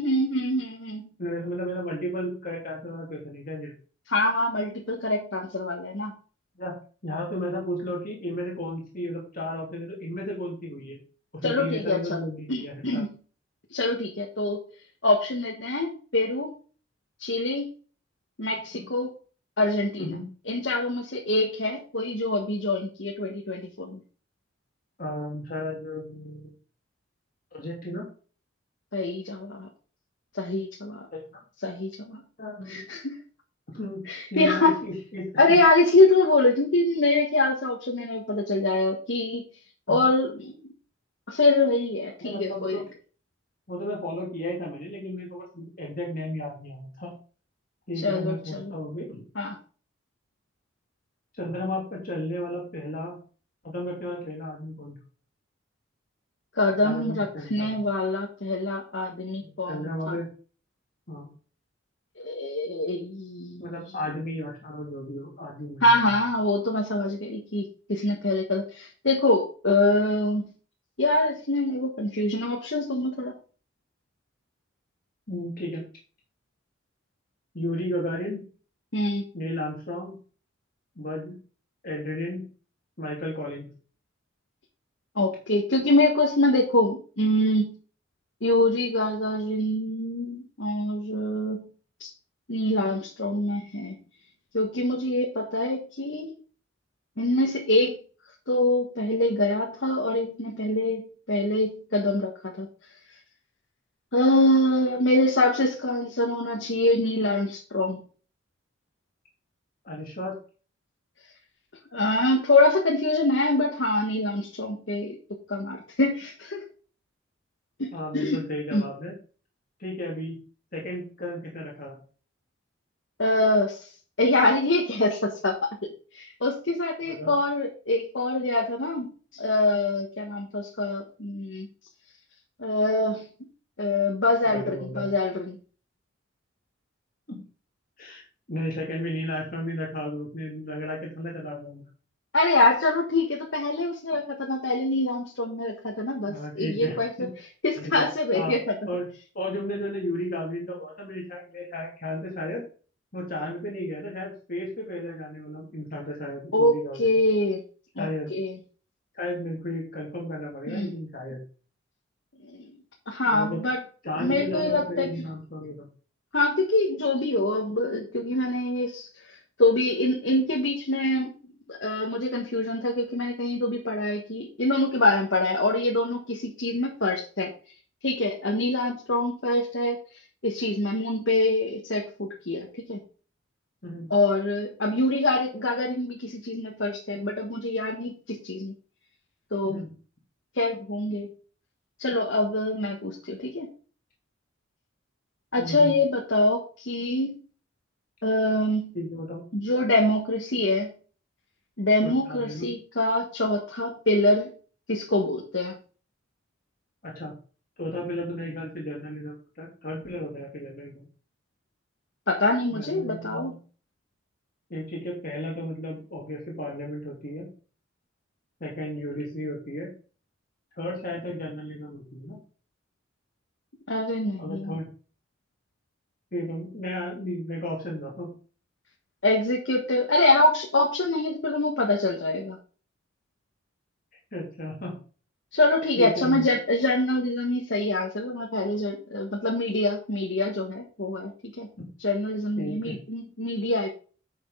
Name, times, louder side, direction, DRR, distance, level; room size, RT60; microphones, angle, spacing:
voice 1, 0.0-1.1 4.1-6.1 11.4-12.2 12.5-13.1 13.7-14.6 15.0-16.5 17.2-17.7 18.4-19.1 19.6-20.2 20.5-24.0 28.9-29.7 30.3-31.1 31.6-32.2 32.7-33.2 34.1-34.7 35.4-39.4 39.9-40.6 41.3-42.7 48.0-48.7 49.3-49.6 56.5-60.2 62.2-63.7 65.8-70.5 71.0-73.3 78.9-79.3 85.1-87.7 88.4-91.6 92.0-92.1 92.5-93.9 94.5-96.3 97.2-98.0 98.5-102.7 104.1-108.0 111.9-115.1 115.5-116.6 117.8-118.4 118.7-118.8 123.2-123.9 124.2-125.6 125.8-131.7 132.6-133.3 133.8-135.6 142.3-147.1 147.6-148.8 156.5-157.6 158.0-158.5 160.7-160.9 162.6-162.7 163.1-163.8 164.2-165.1 166.3-169.1 169.6-171.3 171.7-177.5 178.0-180.0 180.4-183.0 184.1-188.7 189.5-189.8 190.5-191.3 192.0-193.7 195.5-197.4 198.2-198.9 199.5-200.9 201.8-204.5 204.9-205.7 212.3-213.5 223.9-224.8 229.2-232.6 235.5-241.7 242.0-243.9, left 2 dB, 75° left, 0 dB, 1.6 m, -24 dB
voice 2, 1.2-3.7 6.6-6.8 7.0-11.0 11.3-13.0 18.7-18.8 20.0-20.3 25.0-26.5 27.5-28.1 31.1-31.4 32.4-32.8 33.7-35.6 39.9-40.0 42.2-42.9 43.7-47.1 47.9-49.2 51.3-53.2 53.6-55.0 56.8-57.8 59.4-60.3 61.1-61.3 63.6-65.9 75.3-75.9 77.5-78.5 79.3-80.2 81.0-81.4 81.8-82.5 83.0-83.7 109.8-110.4 117.9-119.2 119.8-120.4 120.7-122.0 127.0-127.4 134.5-135.1 137.3-137.4 138.0-141.8 146.3-147.3 147.7-147.9 148.3-148.6 148.9-149.1 149.3-152.6 153.1-157.2 158.0-158.3 159.1-161.4 163.3-163.6 164.0-165.9 183.8-184.1 189.6-189.9 195.6-196.0 198.9-199.4 202.0-202.7 207.0-207.4 207.8-211.0 212.7-213.6 214.7-217.5 218.6-219.9 220.8-222.4 224.4-224.9 226.3-228.3 234.3-235.0 236.0-236.5 241.8-241.9 242.6-242.9, left 1 dB, 50° left, -3 dB, 2.8 m, -34 dB
10.5 x 6.4 x 3.8 m, 0.38 s
head